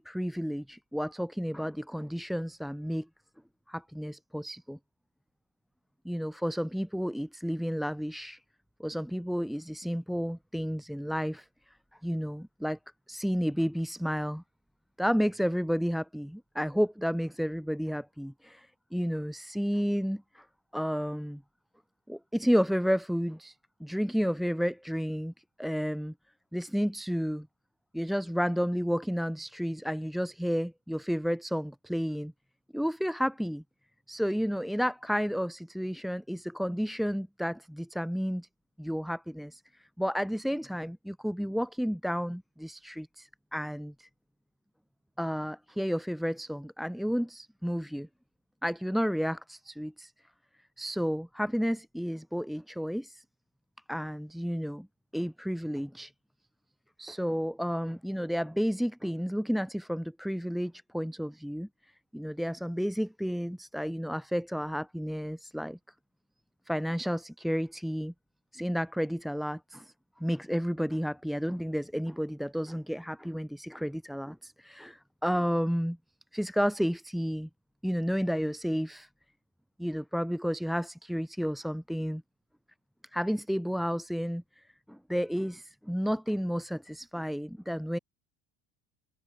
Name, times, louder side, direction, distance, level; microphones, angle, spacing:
voice 1, 0.0-3.1 3.7-4.8 6.0-8.4 8.8-11.5 12.0-12.8 13.1-14.4 15.0-20.5 20.7-21.4 22.1-25.3 25.6-26.1 26.5-27.5 27.9-32.3 32.7-33.6 34.1-38.5 38.8-44.1 45.2-48.1 48.6-50.1 50.8-53.2 53.9-54.9 55.1-56.1 57.0-61.7 62.1-65.8 66.7-68.1 68.5-76.0 76.3-77.5 77.8-79.1 79.8-82.2 83.1-88.0, equal, ahead, 4.7 m, -31 dB
cardioid pair, 165°, 33 cm